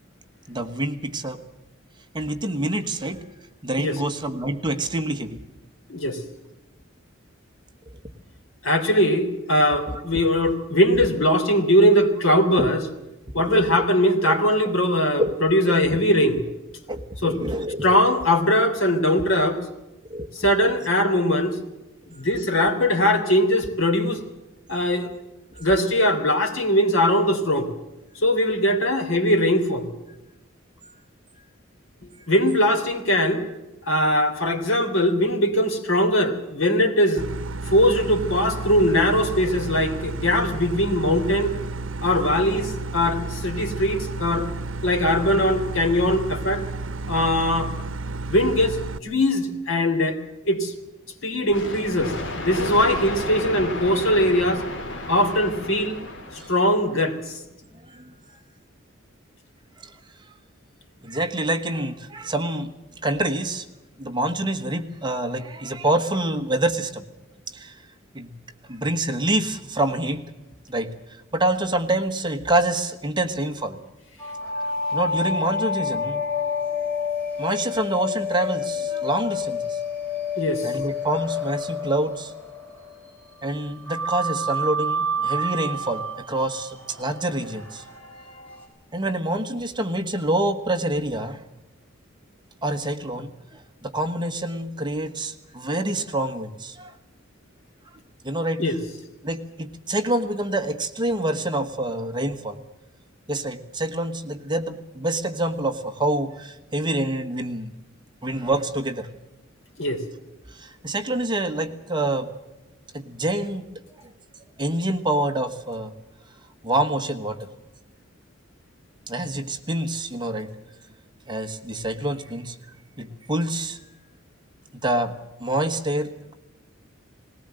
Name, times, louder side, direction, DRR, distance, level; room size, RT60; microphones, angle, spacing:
voice 1, 0.5-1.4 2.1-3.2 3.6-5.4 9.9-10.0 13.3-13.7 14.2-14.4 15.2-15.7 16.9-18.0 20.1-20.3 22.1-22.3 25.6-25.7 56.4-56.5 57.7-58.1 59.8-59.9 61.0-62.7 63.0-63.6 64.0-67.0 67.5-67.8 68.1-68.3 68.7-70.2 70.7-73.8 74.9-76.2 77.4-79.8 80.6-82.3 83.4-87.8 88.9-91.4 92.6-96.9 98.2-98.8 99.2-102.6 103.3-107.7 108.2-109.1 110.5-112.3 112.9-113.6 114.0-114.1 114.6-115.9 116.6-117.5 119.1-120.5 121.3-122.5 123.0-123.8 124.8-125.1 125.4-126.3, right 1 dB, 25° right, 7 dB, 1.3 m, -26 dB
voice 2, 5.9-6.2 8.6-12.8 13.3-16.4 17.2-17.4 17.8-19.6 20.3-21.6 22.1-24.2 24.7-25.1 25.6-27.7 28.2-29.9 32.3-33.4 33.9-37.3 37.6-41.6 42.0-44.5 44.8-46.6 47.1-47.7 48.3-48.8 49.0-50.2 50.4-50.7 51.2-54.6 55.1-56.0 56.3-57.4 80.4-80.7 98.6-98.8 109.8-110.0, equal, 85° left, 5 dB, 3.2 m, -21 dB
sound 1, 37.2-49.0, right 2 dB, 80° right, 0.9 m, -32 dB
sound 2, 51.5-57.1, left 2 dB, 65° left, 2.4 m, -33 dB
sound 3, 74.2-83.0 83.9-88.6, left 2 dB, 10° left, 6.2 m, -28 dB
20.5 x 18.0 x 7.8 m, 0.99 s
head